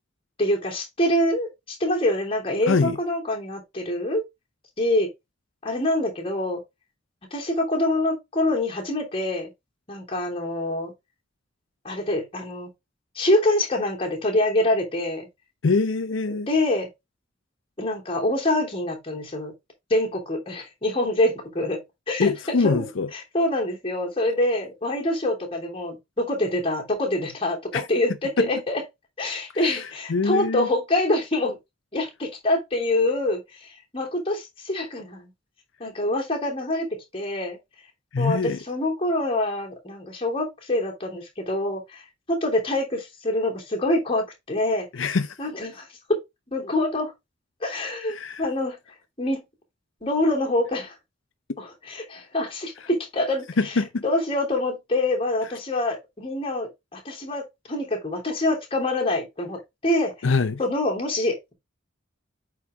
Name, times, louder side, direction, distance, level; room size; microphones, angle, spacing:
voice 1, 0.4-4.2 4.8-5.1 5.6-6.6 7.3-9.5 9.9-10.9 11.8-12.7 13.1-15.3 16.5-16.9 17.8-19.5 19.9-21.8 22.1-22.3 22.6-22.9 23.1-28.8 29.2-31.6 31.9-35.3 35.8-37.6 38.2-42.0 42.3-44.9 45.4-46.2 46.5-47.1 47.6-48.8 49.2-49.4 50.0-51.0 51.6-53.5 54.0-60.3 60.6-61.5, left 1 dB, 30° left, 3.0 m, -25 dB
voice 2, 2.7-3.0 15.6-16.5 22.2-23.1 27.7-27.9 28.4-28.5 29.5-30.7 38.1-38.6 44.9-45.4 48.0-48.4 52.8-52.9 53.6-54.0 60.2-60.6, left 4 dB, 80° left, 0.7 m, -24 dB
8.3 x 4.6 x 3.4 m
head